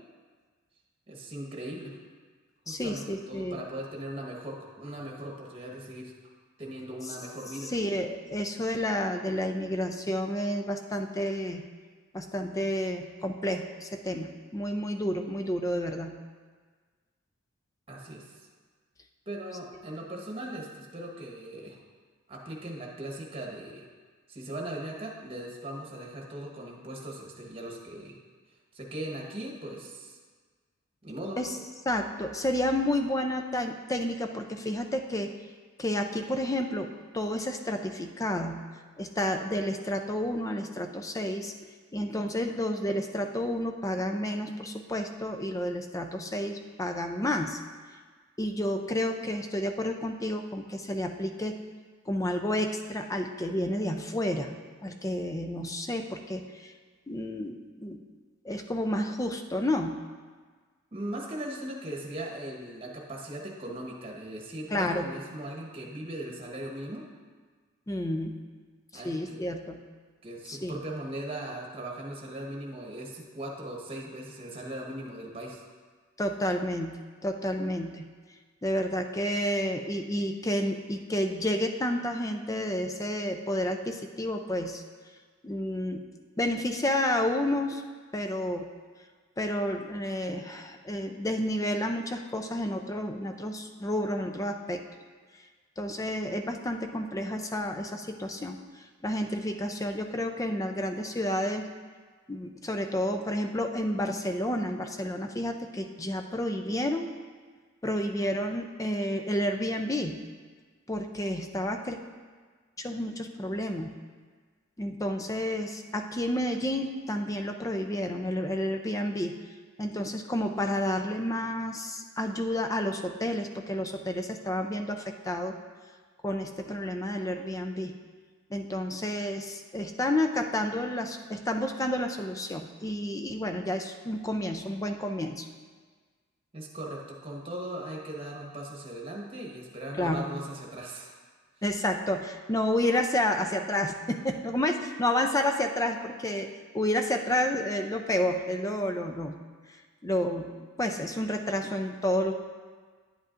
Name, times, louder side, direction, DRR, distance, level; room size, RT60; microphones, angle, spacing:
voice 1, 1.1-2.0 2.6-6.1 6.6-7.7 17.9-18.4 19.3-21.8 22.3-23.8 24.3-28.2 28.7-30.2 31.0-31.4 60.9-67.0 68.9-69.4 70.2-75.6 136.5-141.1, right 1 dB, 25° right, -1 dB, 1.1 m, -39 dB
voice 2, 2.7-3.6 7.1-7.2 7.6-11.6 12.1-16.1 31.4-31.6 31.9-35.3 35.8-36.9 37.1-38.6 39.0-41.5 41.9-47.6 48.4-51.6 52.1-54.5 54.8-56.7 57.1-58.0 58.4-59.9 64.7-65.1 67.9-68.3 68.9-69.8 70.5-70.7 76.2-76.9 77.2-78.0 78.6-84.8 85.4-86.0 86.4-87.8 88.1-88.7 89.4-94.8 95.8-98.6 99.0-101.7 102.3-107.1 107.8-110.2 110.9-112.0 112.8-113.9 114.8-119.3 119.8-125.6 126.2-127.9 128.5-135.5 140.0-140.3 141.6-146.5 146.7-149.3 149.7-149.8 150.0-152.3, left 1 dB, 15° left, 5 dB, 0.4 m, -30 dB
10.5 x 8.1 x 2.5 m, 1.5 s
head